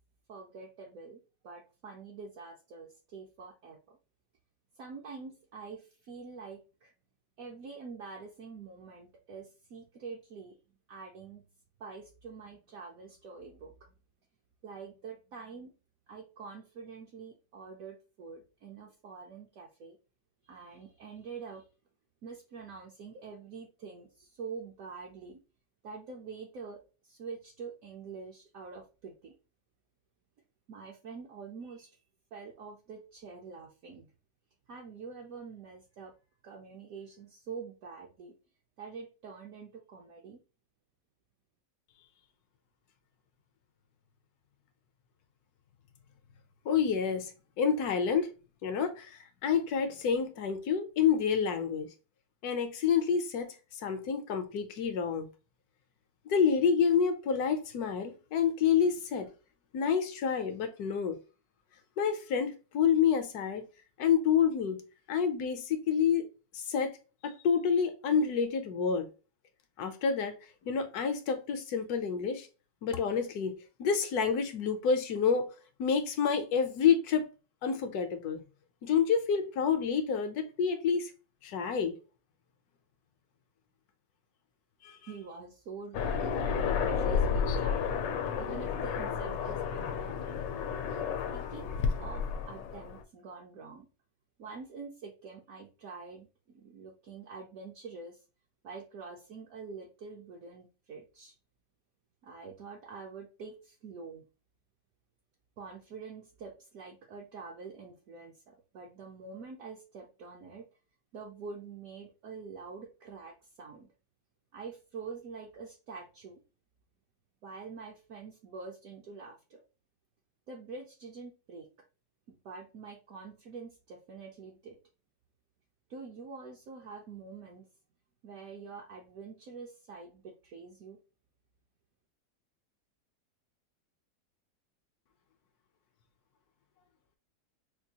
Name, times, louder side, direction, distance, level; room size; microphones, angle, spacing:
voice 1, 0.3-4.0 4.8-6.9 7.4-10.6 10.9-11.4 11.8-14.0 14.6-15.7 16.1-20.0 20.4-21.6 22.2-25.4 25.8-29.3 30.7-31.9 32.3-34.1 34.7-36.1 36.4-38.3 38.8-40.4 85.1-86.2 86.6-87.9 88.4-90.4 91.3-93.9 94.4-98.2 98.6-101.3 102.2-104.2 105.6-110.7 111.1-113.9 114.5-116.4 117.4-119.6 120.5-121.7 122.3-124.8 125.9-127.7 128.2-131.0, right 5 dB, 65° right, 0.9 m, -46 dB
voice 2, 46.6-47.3 47.6-48.3 48.6-51.9 52.4-53.6 53.8-55.3 56.3-59.3 59.7-61.2 62.0-63.6 64.0-64.8 65.1-66.3 66.5-67.0 67.2-69.1 69.8-70.3 70.6-72.5 72.8-73.5 73.8-75.5 75.8-77.3 77.6-78.4 78.8-81.1 81.4-82.0 84.8-85.0, left 7 dB, 70° left, 1.1 m, -28 dB
Aircraft, 85.9-93.0, left 6 dB, 90° left, 1.2 m, -31 dB
4.4 x 2.3 x 2.7 m
omnidirectional pair, 1.9 m